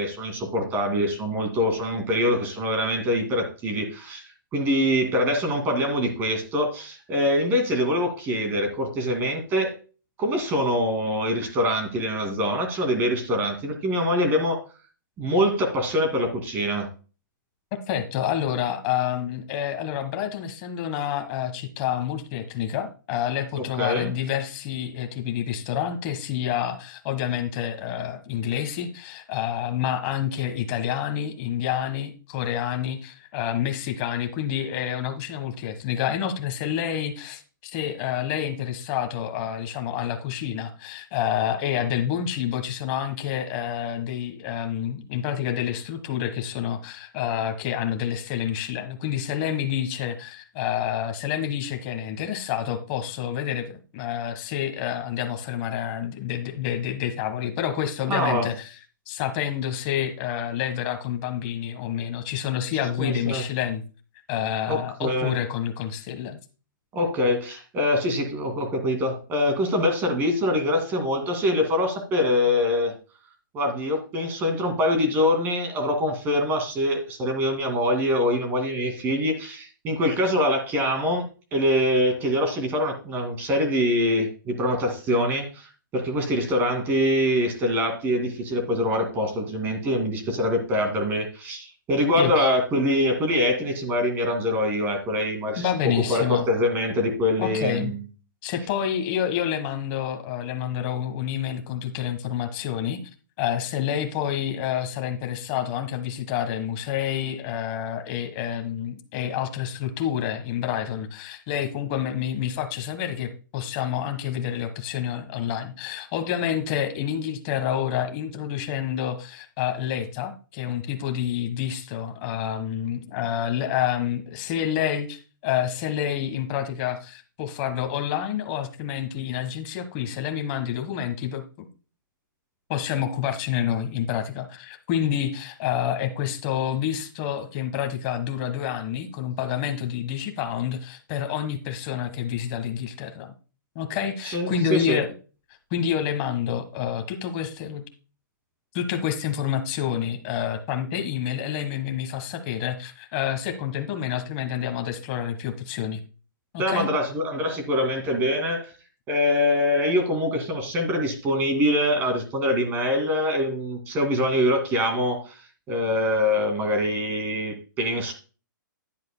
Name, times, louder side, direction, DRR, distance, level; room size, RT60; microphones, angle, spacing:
voice 1, 0.0-9.8 10.2-14.6 15.2-16.9 23.8-24.1 58.1-58.5 63.0-63.4 64.7-65.4 66.9-72.9 73.5-98.0 144.3-145.0 156.6-158.7 159.1-165.4 165.7-168.1, left 1 dB, 20° right, 5 dB, 2.3 m, -24 dB
voice 2, 17.7-58.8 59.1-63.8 64.3-66.4 92.2-92.5 95.6-96.4 97.4-97.9 98.4-103.0 103.4-131.7 132.7-143.3 143.7-145.1 145.7-147.8 148.7-156.0 156.5-156.9, left 10 dB, 30° left, 7 dB, 1.4 m, -28 dB
10.5 x 10.5 x 2.2 m, 0.34 s
hypercardioid pair, 160°, 11 cm